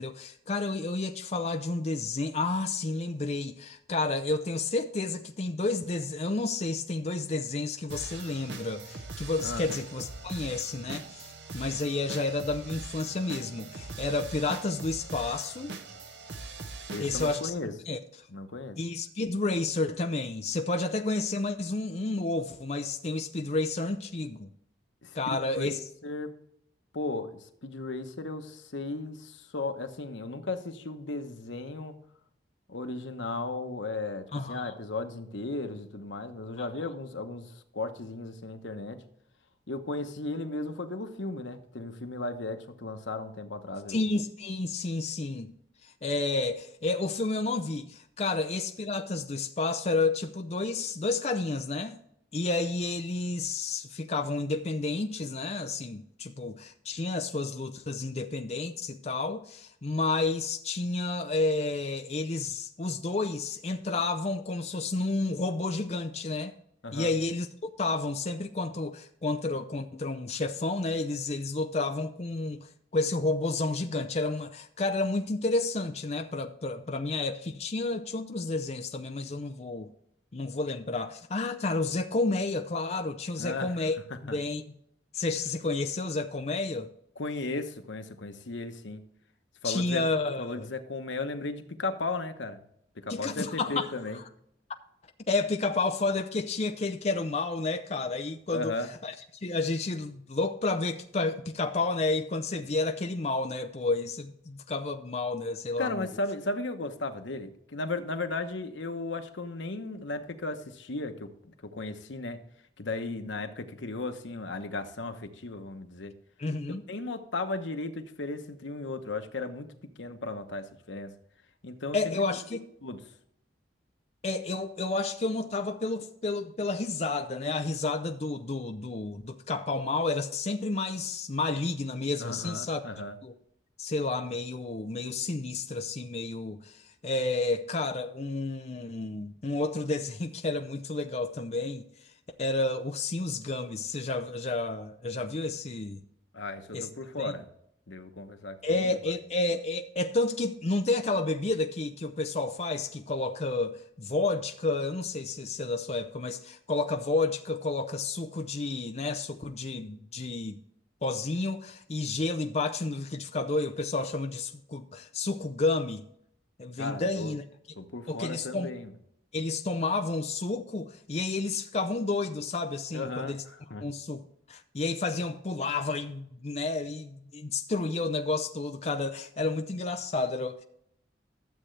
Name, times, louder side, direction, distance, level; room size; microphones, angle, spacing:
voice 1, 0.0-15.8 17.0-17.5 17.9-18.3 18.8-24.5 25.1-25.8 34.3-34.7 36.6-36.7 43.9-45.5 45.8-52.0 52.3-66.5 66.9-67.5 67.8-79.9 80.3-84.0 84.2-84.6 85.1-86.9 89.6-90.7 93.1-93.9 95.3-98.7 99.0-106.1 116.4-116.8 121.9-122.7 124.2-132.8 133.2-133.3 133.8-141.9 142.4-146.0 146.7-146.9 147.2-147.3 148.6-160.6 161.0-166.0 166.6-167.4 168.1-168.7 169.3-173.4 173.8-174.2 174.5-180.6, left 3 dB, 35° left, 0.5 m, -31 dB
sound 1, 7.9-17.5, right 3 dB, 65° right, 0.7 m, -42 dB
voice 2, 16.9-17.7 18.3-18.8 25.0-25.8 26.0-26.4 26.9-32.0 32.7-39.0 39.7-44.0 48.2-48.3 66.8-67.1 83.4-83.7 84.3-84.4 87.2-89.0 89.6-90.0 90.4-92.6 93.0-94.2 98.5-98.9 105.8-112.4 112.8-116.1 116.9-119.7 120.0-121.1 121.6-122.4 122.8-123.0 132.2-133.1 146.3-147.5 147.9-148.6 166.8-167.3 167.8-168.9 172.9-173.4 173.7-173.8, left 3 dB, 85° left, 1.0 m, -35 dB
12.5 x 7.5 x 3.3 m
head